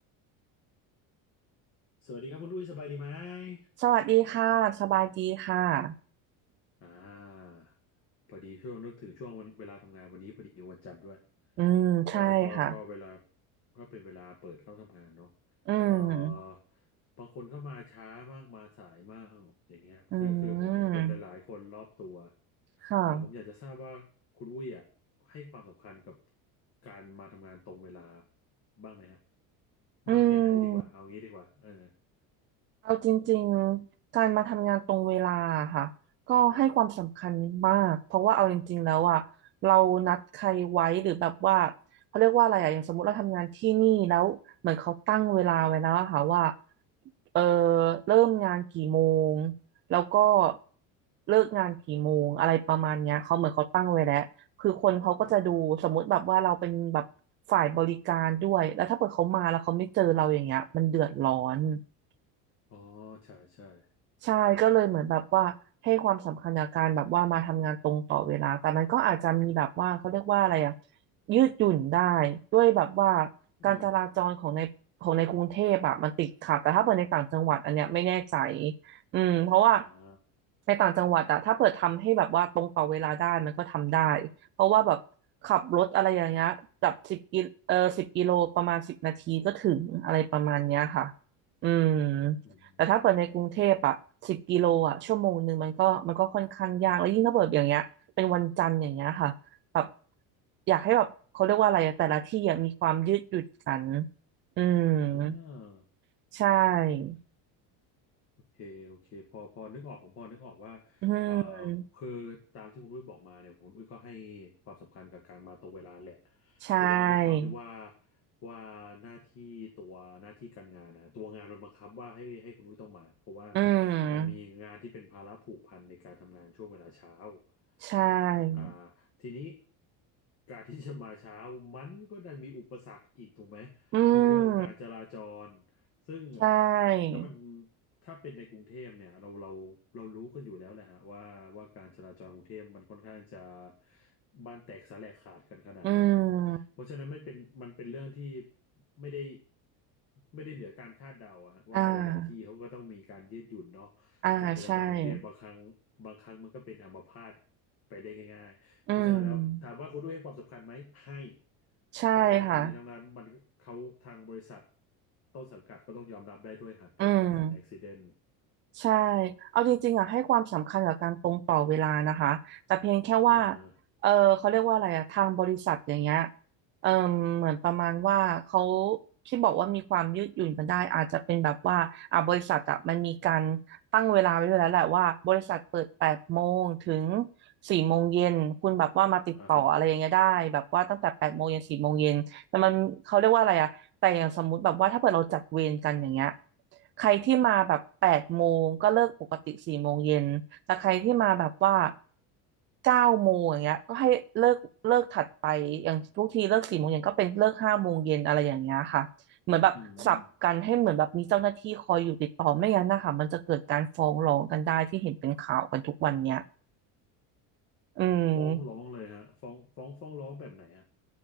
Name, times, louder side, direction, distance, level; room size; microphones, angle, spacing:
voice 1, 2.0-3.7 6.8-7.7 8.3-11.2 12.1-13.2 13.7-15.3 15.9-16.8 17.2-22.3 22.8-24.1 24.3-24.8 25.2-26.2 26.8-28.2 28.8-29.2 30.1-31.9 55.2-55.6 62.7-63.9 73.6-74.0 79.7-80.2 92.4-92.8 105.0-105.8 108.5-117.9 118.4-127.4 128.5-129.6 130.5-135.6 136.0-136.5 137.1-137.7 138.0-146.1 146.8-148.5 149.0-149.4 150.3-157.4 157.9-161.4 162.2-164.6 165.3-168.1 173.3-173.7 189.3-189.7 209.7-210.3 218.3-220.8, left 4 dB, 40° left, 2.0 m, -45 dB
voice 2, 3.8-5.9 11.6-12.7 15.7-16.4 20.1-21.2 22.8-23.3 30.1-30.8 32.8-33.8 34.1-35.9 36.3-39.3 39.6-41.7 42.1-44.4 44.6-46.5 47.3-49.6 49.9-50.6 51.3-54.3 54.6-57.1 57.5-61.8 64.2-65.6 65.8-70.7 71.3-73.3 73.6-74.7 75.0-79.8 80.7-84.3 84.6-85.0 85.4-91.1 91.6-92.4 92.8-97.9 98.2-99.4 99.7-99.9 100.7-104.1 104.6-105.4 106.3-107.2 111.0-111.8 116.6-117.5 123.5-124.3 127.8-128.7 133.9-134.7 136.4-137.3 145.8-146.7 151.7-152.3 154.2-155.2 158.9-159.6 161.9-162.7 167.0-167.6 168.8-173.6 174.0-176.3 176.8-179.0 179.3-183.6 183.9-187.3 187.6-193.8 194.0-196.3 197.0-200.4 200.7-201.9 202.8-209.1 209.5-216.4 218.0-218.6, right 13 dB, 30° right, 0.5 m, -26 dB
9.4 x 6.8 x 8.6 m
cardioid pair, 170°, 40 cm